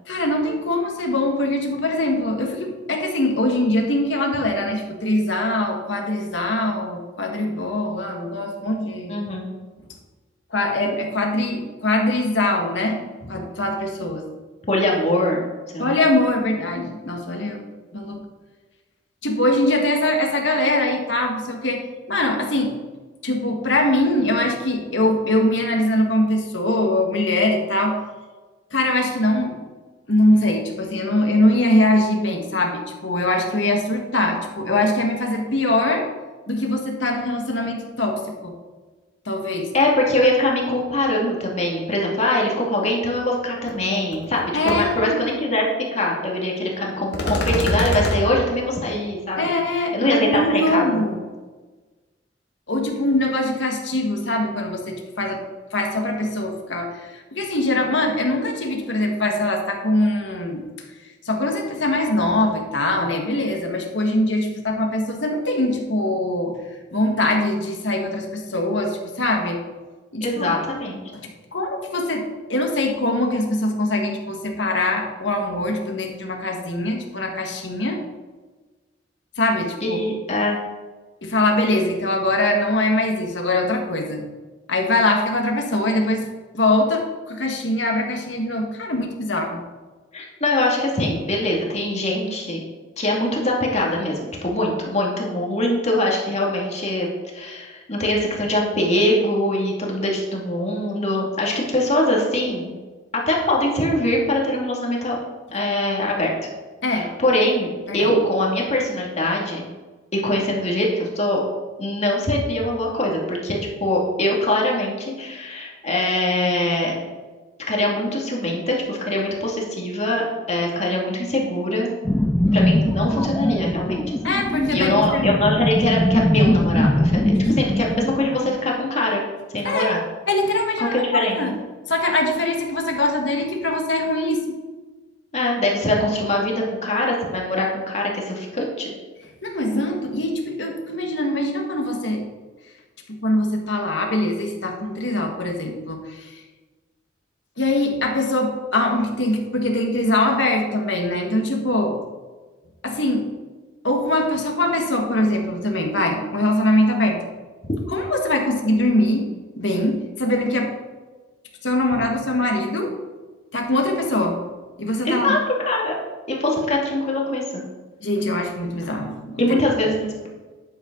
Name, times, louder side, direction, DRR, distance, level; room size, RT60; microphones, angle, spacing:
voice 1, 0.1-9.1 10.5-13.0 13.3-14.2 15.8-17.6 17.9-18.2 19.2-21.8 22.1-22.7 23.2-28.0 28.7-29.6 30.1-36.1 36.5-38.5 39.3-39.7 44.5-45.2 49.4-51.2 52.7-55.4 55.7-60.6 61.3-66.5 66.9-69.6 70.1-70.5 71.5-72.2 72.5-78.0 79.4-80.0 81.2-84.2 84.7-86.3 86.5-89.6 106.8-107.1 107.9-108.2 124.2-125.4 129.6-129.9 130.3-131.5 131.9-134.4 139.4-142.2 143.1-146.3 147.6-152.0 152.8-153.3 153.8-157.2 157.9-159.3 159.6-160.7 161.6-162.9 163.5-164.4 164.8-165.3 168.0-169.4 169.8-169.9, left 1 dB, 80° left, 2 dB, 1.9 m, -22 dB
voice 2, 9.1-9.5 14.7-15.5 15.7-16.0 39.7-45.7 45.9-49.4 49.7-51.0 70.2-71.0 79.8-80.6 90.1-92.6 93.0-102.8 103.1-105.2 105.5-106.3 106.9-109.7 110.1-111.4 111.8-117.0 117.7-121.9 122.5-124.3 124.7-129.2 129.5-130.0 130.8-131.5 135.3-138.9 165.0-165.4 165.7-166.0 166.3-167.6 169.4-170.3, left 1 dB, 40° left, -2 dB, 2.5 m, -22 dB
sound 1, 43.7-43.8 44.1-44.4 44.7-44.8 47.1-48.2, left 1 dB, 65° left, 2.1 m, -23 dB
sound 2, 122.0-128.8, left 1 dB, 10° left, 0.4 m, -21 dB
12.5 x 8.9 x 4.0 m, 1.3 s
head